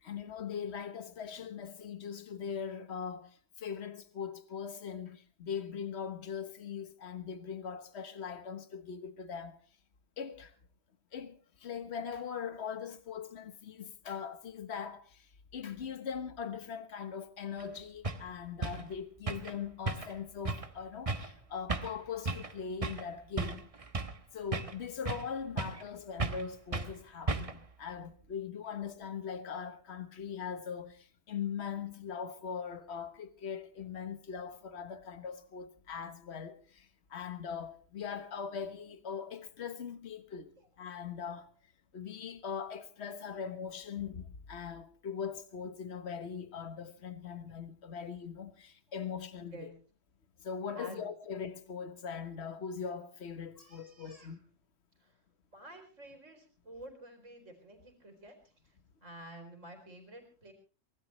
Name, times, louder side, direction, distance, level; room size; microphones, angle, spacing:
voice 1, 0.0-9.6 10.2-10.6 11.1-23.7 24.3-40.5 40.8-41.5 41.9-49.7 50.4-54.4, left 7 dB, 60° left, 1.5 m, -41 dB
sound 1, 17.6-17.7 18.0-18.2 18.6-18.8 19.3-19.5 19.9-20.2 20.4-20.7 21.1-21.3 21.7-22.0 22.3-22.5 22.8-23.1 23.4-24.2 24.5-25.3 25.6-25.9 26.2-26.5 26.7-26.9 27.3-27.7, right 3 dB, 30° right, 1.1 m, -35 dB
voice 2, 50.7-51.1 53.6-54.4 55.0-55.2 55.5-60.5, right 1 dB, 80° right, 3.7 m, -51 dB
24.0 x 17.5 x 3.2 m
omnidirectional pair, 1.3 m